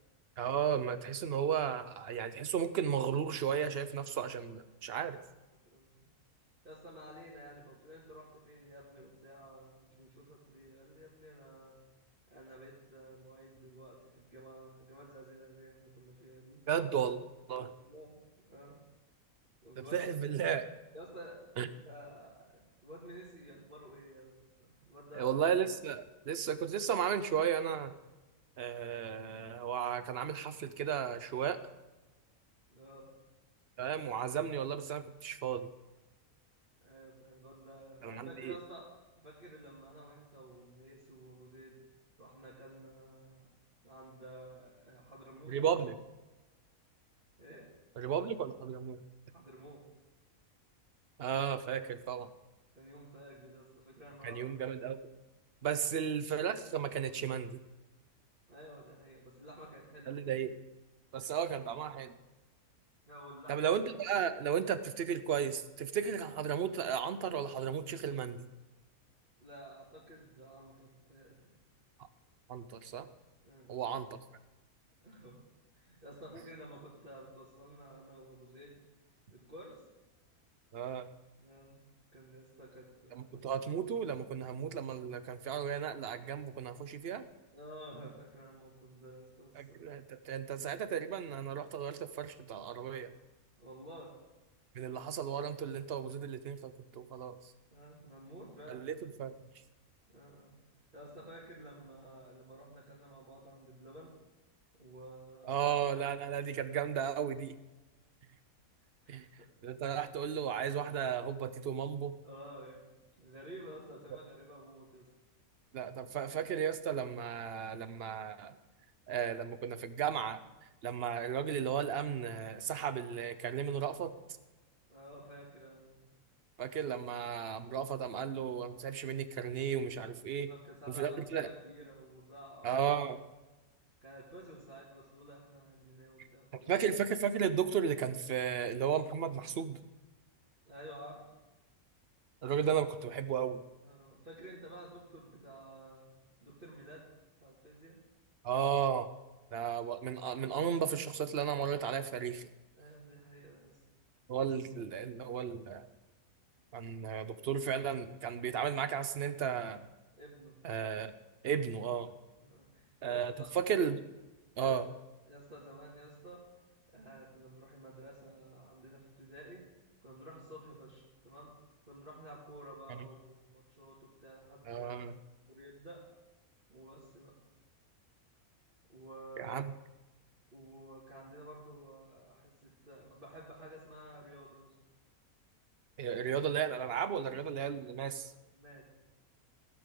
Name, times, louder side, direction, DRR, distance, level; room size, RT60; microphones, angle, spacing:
voice 1, 0.4-5.2 16.7-17.2 17.5-17.7 19.9-20.7 21.6-21.7 25.1-27.9 28.6-31.6 33.8-35.7 38.0-38.6 45.5-46.0 48.0-49.0 51.2-52.3 54.2-55.0 55.6-57.6 60.1-60.5 61.1-62.1 63.5-68.5 72.5-73.1 73.7-74.1 80.7-81.1 83.1-87.2 89.6-93.1 94.7-97.4 98.7-99.3 105.4-107.6 109.1-109.3 109.6-112.1 115.7-118.5 119.1-120.4 120.8-124.1 126.6-130.5 130.9-131.5 132.6-133.2 136.7-139.8 142.4-143.6 148.4-149.1 149.5-152.5 154.3-155.9 156.7-159.9 160.6-161.1 161.4-162.1 163.0-164.0 164.6-164.9 173.0-173.1 174.7-175.2 179.4-179.7 186.0-188.3, right 8 dB, 50° right, 12 dB, 0.9 m, -34 dB
voice 2, 5.7-6.1 6.6-11.8 12.3-16.6 17.5-18.8 19.6-20.0 20.9-25.4 32.7-33.1 36.8-38.9 39.2-41.8 42.2-43.5 43.8-45.5 47.4-47.7 49.3-49.8 52.7-54.5 55.7-55.8 58.5-60.2 63.1-63.7 69.4-71.5 73.4-73.8 75.0-75.4 75.7-78.8 79.3-79.7 81.4-81.8 82.1-83.3 87.5-89.5 93.6-94.1 97.7-98.9 100.1-100.5 100.9-104.1 104.8-105.7 109.0-109.5 112.2-112.8 113.2-115.1 124.9-126.0 130.4-132.8 134.0-136.7 140.7-141.4 143.8-146.1 146.4-147.1 147.4-148.0 152.7-153.8 160.2-160.6 162.4-163.5 164.6-164.8 165.3-166.4 166.9-169.6 170.0-171.5 171.8-174.9 175.4-176.0 176.7-177.3 178.9-179.6 180.5-184.7 188.2-188.8, right 1 dB, 35° right, -7 dB, 2.8 m, -52 dB
16.0 x 13.0 x 3.8 m, 1.1 s
omnidirectional pair, 1.5 m